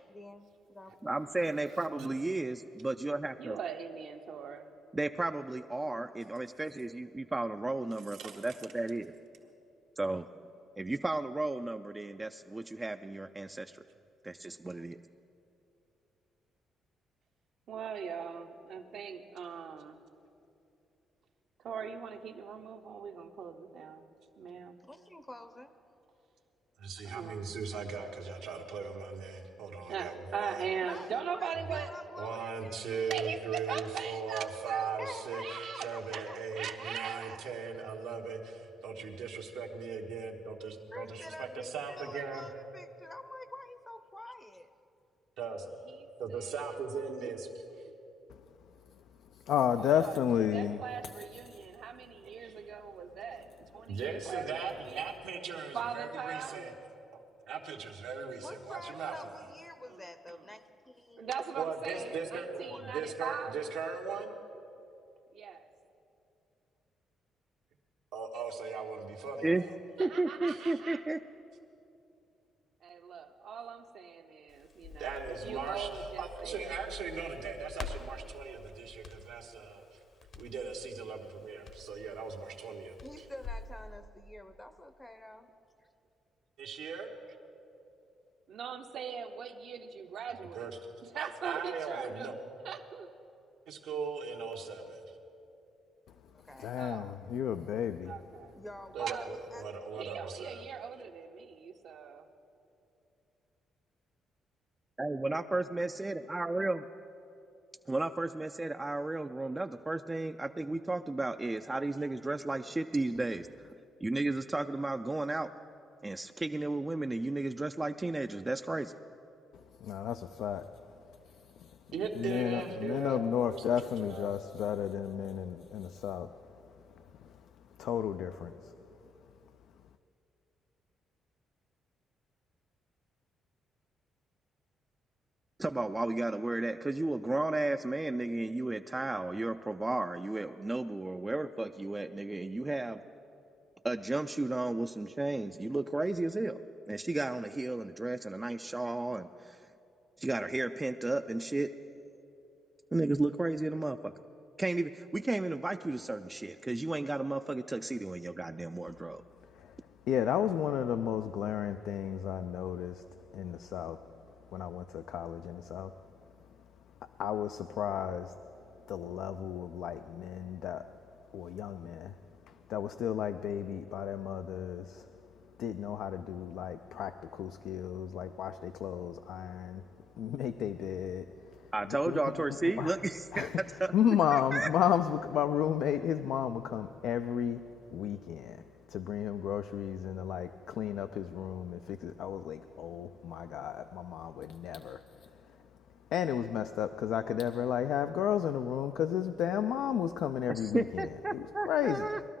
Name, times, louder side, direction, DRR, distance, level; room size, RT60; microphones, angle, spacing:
voice 1, 0.1-1.0 1.2-1.5 24.9-25.7 30.9-33.1 35.0-36.4 40.9-44.7 58.4-61.4 61.9-62.3 62.5-63.0 83.0-85.5 96.3-96.8 98.5-99.6, left 1 dB, 15° left, 10 dB, 0.6 m, -48 dB
voice 2, 1.0-3.6 4.9-9.1 10.0-10.3 10.8-13.8 14.2-15.0 69.4-69.6 70.0-71.2 105.0-106.8 107.9-113.5 114.0-115.5 116.0-118.9 135.6-143.0 143.8-146.6 146.9-149.6 150.2-151.7 152.9-154.1 154.6-159.2 181.7-183.5 183.8-183.9 184.3-184.7 200.5-202.2, right 2 dB, 20° right, 7 dB, 0.3 m, -33 dB
voice 3, 3.4-4.7 17.7-20.0 21.6-24.0 24.4-24.8 27.0-27.6 29.9-31.9 32.8-34.9 35.4-37.5 46.0-46.8 47.2-47.3 49.8-50.2 50.5-55.1 55.7-56.7 59.9-60.4 61.2-63.6 65.3-65.7 70.0-71.0 72.8-76.8 88.5-90.7 91.0-92.3 92.6-93.1 96.7-97.2 98.0-98.5 98.9-99.3 99.9-102.3, right 7 dB, 70° right, 7 dB, 0.8 m, -41 dB
voice 4, 7.9-8.4 26.8-30.6 32.2-35.4 35.8-42.5 45.4-45.7 46.2-47.6 52.4-52.7 53.9-56.7 57.1-57.2 57.5-59.5 61.6-64.3 68.1-69.5 70.5-70.8 75.0-75.9 76.2-79.8 80.4-83.0 86.6-87.1 90.3-90.8 91.4-92.3 93.7-95.0 98.9-100.6 121.9-123.2 123.5-124.3, right 5 dB, 85° right, 1 dB, 1.2 m, -39 dB
voice 5, 49.5-50.8 96.6-98.2 119.8-120.6 122.2-126.3 127.8-128.7 159.6-159.7 160.1-163.0 163.3-164.0 164.5-165.9 167.2-168.3 168.9-170.9 171.3-172.1 172.7-175.0 175.6-179.8 180.2-181.2 181.9-182.2 182.8-182.9 183.3-183.5 183.9-187.6 187.9-188.6 188.9-195.0 196.1-202.1, left 9 dB, 80° left, 10 dB, 0.3 m, -33 dB
Crackle, 74.5-83.7, left 4 dB, 60° left, 1.0 m, -47 dB
20.5 x 12.0 x 3.7 m, 2.7 s
cardioid pair, 90°, 0 cm